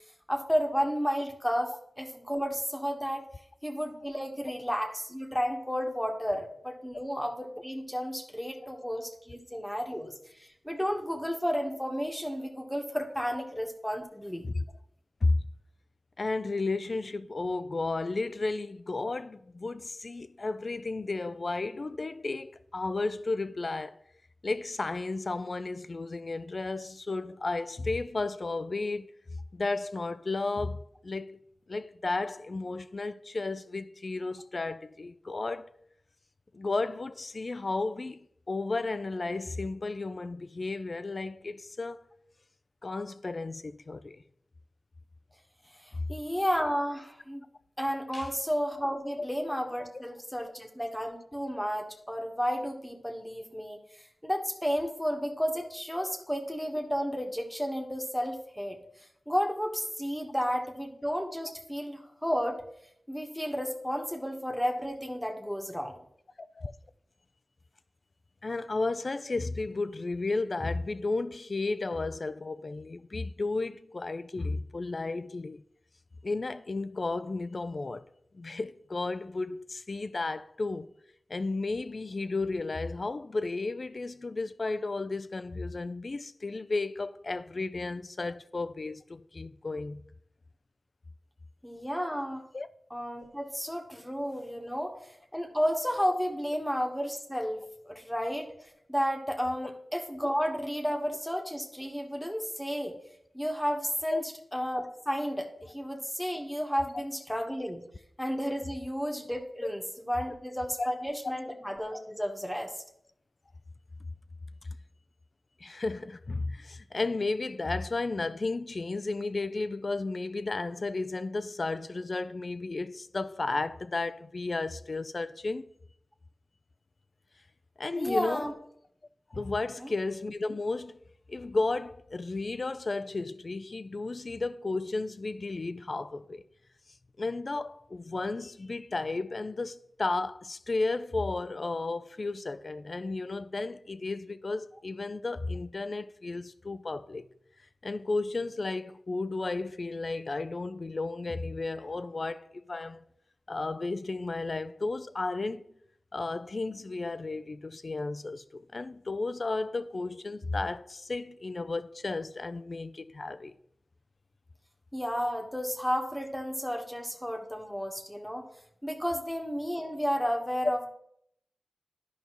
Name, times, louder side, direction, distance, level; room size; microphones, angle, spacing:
voice 1, 0.3-3.2 3.6-10.1 10.4-14.4 45.9-47.5 47.8-53.8 54.2-58.8 59.3-62.6 63.1-65.9 91.6-92.4 92.9-102.9 103.3-107.8 108.2-112.7 128.0-128.5 129.8-129.9 164.9-168.4 168.8-170.9, equal, 5° left, 1.3 m, -32 dB
voice 2, 16.2-24.0 24.4-29.1 29.5-31.4 31.7-35.7 36.5-42.0 42.8-44.2 48.1-48.3 49.2-49.3 66.4-66.7 68.4-75.6 76.2-78.1 78.3-80.9 81.3-90.0 92.5-92.7 104.1-104.2 109.6-109.7 110.8-110.9 115.6-125.7 127.8-128.5 129.3-131.0 131.3-136.4 137.2-147.3 147.8-153.0 153.5-155.7 156.1-163.5, left 3 dB, 55° left, 0.4 m, -33 dB
11.5 x 5.3 x 3.0 m
wide cardioid pair, 60°, 0 cm